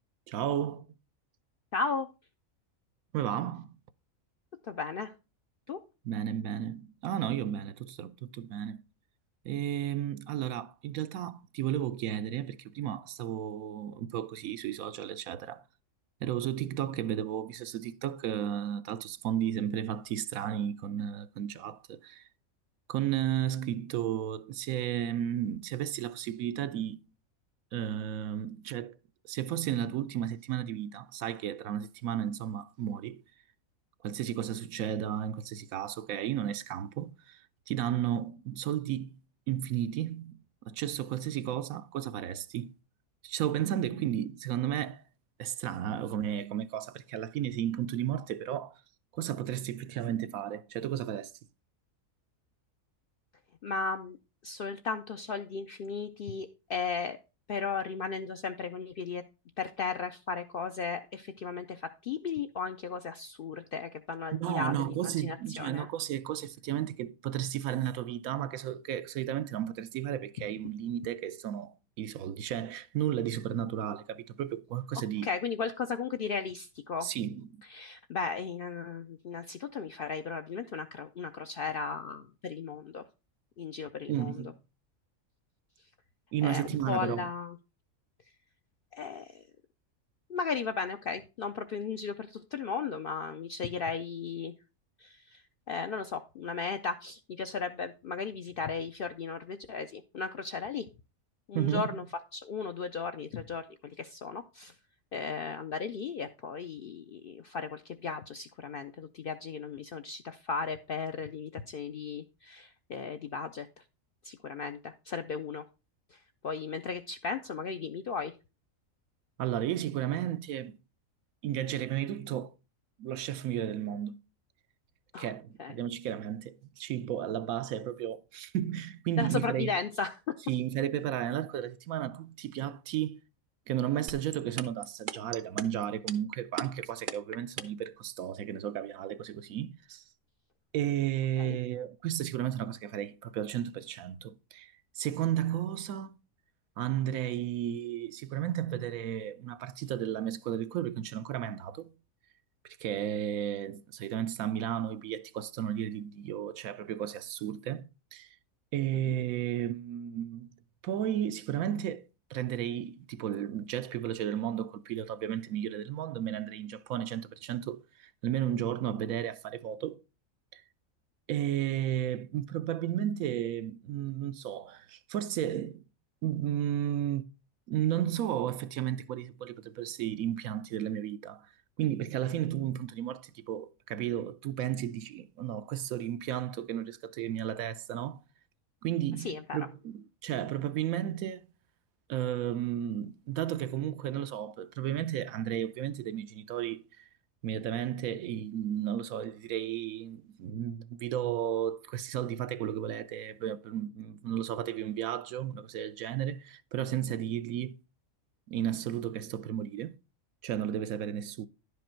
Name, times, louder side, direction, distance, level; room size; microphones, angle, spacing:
voice 1, 0.3-0.9 3.1-3.8 6.0-8.8 9.4-15.6 16.2-22.3 22.9-27.0 27.7-29.0 29.2-33.2 34.0-37.4 37.7-39.2 39.5-42.7 43.2-45.0 45.4-48.8 49.1-51.3 64.4-75.3 77.0-77.5 84.1-84.6 86.3-87.3 101.5-102.0 119.4-120.8 121.4-122.5 123.0-124.2 125.2-129.7 130.5-133.2 133.7-140.0 140.7-146.1 146.8-151.9 152.6-158.3 158.7-160.5 160.8-170.0 170.5-170.6 171.3-175.9 176.2-177.3 177.7-181.5 181.8-188.2 188.8-191.4 192.1-197.0 197.4-207.8 208.5-210.0 210.4-211.5, right 11 dB, 80° right, 1.0 m, -33 dB
voice 2, 1.7-2.1 4.6-5.1 5.7-5.8 53.6-54.2 54.4-57.2 57.5-59.2 59.6-65.9 75.2-77.1 77.7-83.1 83.6-84.5 86.4-87.6 88.9-89.4 90.3-94.5 95.0-95.4 95.7-100.9 101.5-102.0 102.3-104.7 105.1-113.7 114.2-115.6 116.1-118.3 125.1-125.3 125.6-125.7 129.2-130.3 141.4-141.6 158.9-159.1 189.2-189.6, left 5 dB, 65° left, 0.5 m, -36 dB
sound 1, 134.1-137.9, right 8 dB, 50° right, 0.6 m, -35 dB
11.0 x 5.2 x 4.4 m
omnidirectional pair, 1.4 m